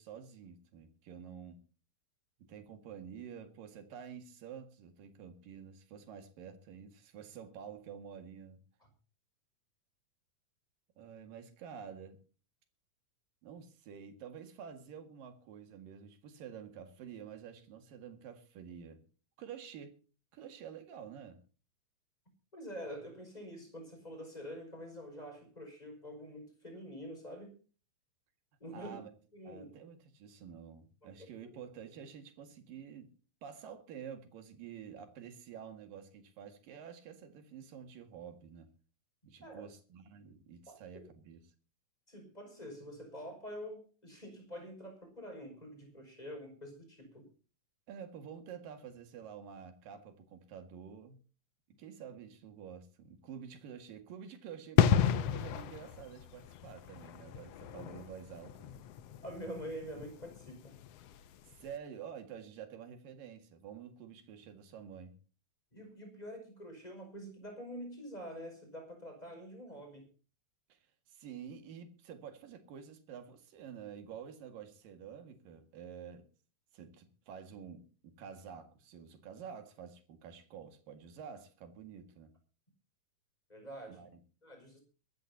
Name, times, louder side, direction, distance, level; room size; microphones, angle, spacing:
voice 1, 0.0-1.6 2.5-8.6 11.0-12.2 13.4-19.0 19.4-20.0 20.3-21.4 28.7-29.1 29.4-33.1 33.4-38.7 39.3-41.4 47.9-51.2 51.8-58.9 61.5-65.1 70.7-70.8 71.1-76.3 76.7-82.3 83.9-84.1, right 8 dB, 75° right, 3.6 m, -49 dB
voice 2, 22.5-27.5 28.6-29.0 29.3-29.7 31.0-31.5 39.4-39.7 40.7-41.1 42.1-47.3 59.2-60.7 65.7-70.1 83.5-84.1 84.4-84.8, equal, 10° left, 5.5 m, -46 dB
sound 1, 54.8-61.3 61.5-61.7, left 9 dB, 80° left, 1.4 m, -32 dB
23.0 x 13.0 x 2.8 m
omnidirectional pair, 3.9 m